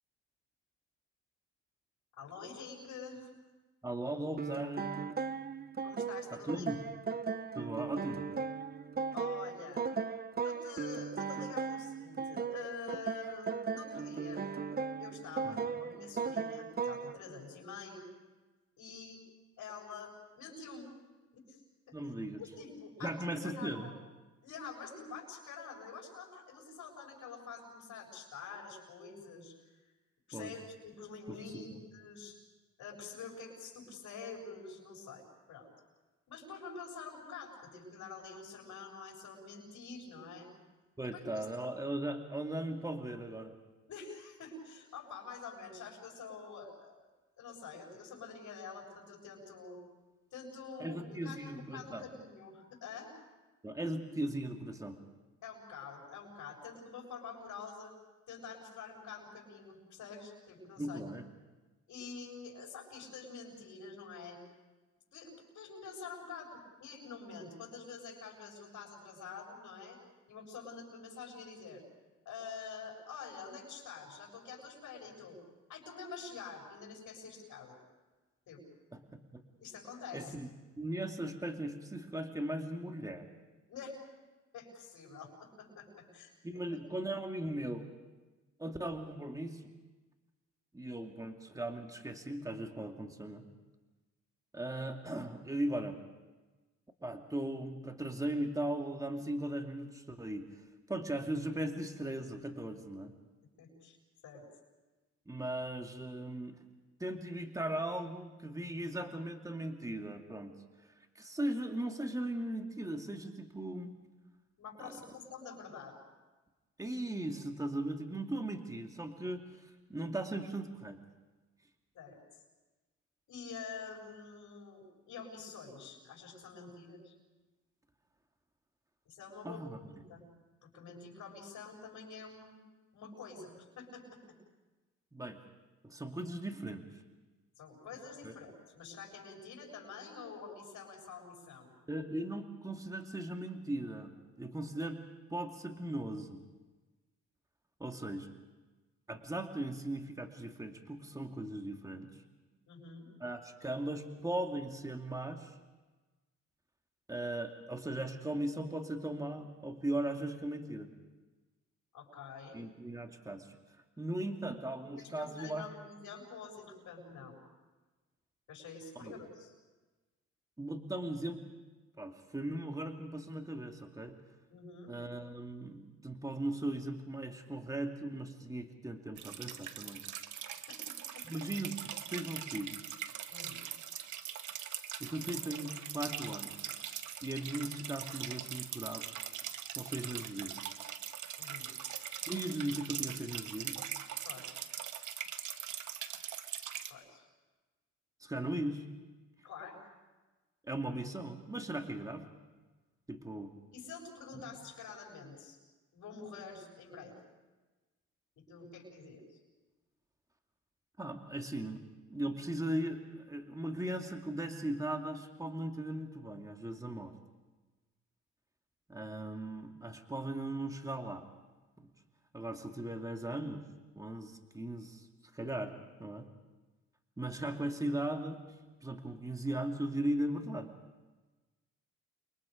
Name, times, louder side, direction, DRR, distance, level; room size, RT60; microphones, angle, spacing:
voice 1, 2.2-3.3 5.8-6.7 9.1-9.8 10.4-14.4 15.0-18.1 18.8-19.2 19.6-20.9 21.3-21.6 21.9-22.0 22.4-23.1 23.4-23.9 24.4-29.8 30.3-32.4 32.8-35.7 36.3-40.5 41.1-41.5 43.9-47.1 47.4-49.8 50.3-53.1 55.4-57.9 58.3-61.0 61.9-64.4 65.1-70.0 70.3-71.8 72.3-75.4 75.7-77.8 78.5-78.6 79.6-80.3 83.7-84.0 84.5-86.7 103.6-104.0 104.2-104.4 114.6-116.0 121.9-122.2 123.3-127.1 129.1-129.8 130.1-130.2 130.6-132.6 132.9-134.3 137.6-141.7 152.7-153.1 161.9-162.6 165.0-167.3 168.5-169.5 174.5-175.0 180.7-180.8 181.1-181.2 183.3-183.6 191.4-191.7 194.2-194.7 196.9-197.3 199.4-199.8 203.7-205.6 205.9-207.2 208.4-209.4, left 5 dB, 75° left, -6 dB, 7.0 m, -47 dB
voice 2, 3.8-4.9 6.3-6.8 7.5-8.2 15.4-15.6 21.9-22.4 23.0-23.9 30.3-30.5 31.3-31.7 41.0-43.5 50.8-52.0 53.6-55.0 60.8-61.2 78.9-79.4 80.1-80.5 80.8-83.3 86.4-87.9 88.6-89.6 90.7-93.4 94.5-96.0 97.0-100.6 100.9-103.1 105.3-106.6 107.0-110.5 111.1-114.0 114.8-115.0 116.8-121.0 129.4-129.8 135.1-135.4 135.8-136.8 138.2-138.3 141.9-145.0 145.3-146.4 147.8-148.4 149.1-152.2 153.2-155.5 157.1-160.9 162.5-163.6 164.0-165.7 169.0-169.1 170.6-171.4 172.0-174.2 174.9-180.0 181.2-182.8 185.0-186.6 187.2-189.1 189.7-190.6 192.3-193.8 198.2-198.8 200.6-202.3 203.1-203.5 211.0-211.8 212.1-217.1 218.9-221.3 221.8-221.9 222.3-223.6 223.9-225.1 225.3-225.7 226.0-226.3 227.2-228.4 228.8-230.7, right 1 dB, 10° right, 4 dB, 2.4 m, -38 dB
sound 1, 4.4-17.2, right 5 dB, 30° right, 1.0 m, -37 dB
sound 2, 179.2-196.9, right 10 dB, 75° right, 1.3 m, -42 dB
29.5 x 23.5 x 5.2 m, 1.2 s
cardioid pair, 90°, 30 cm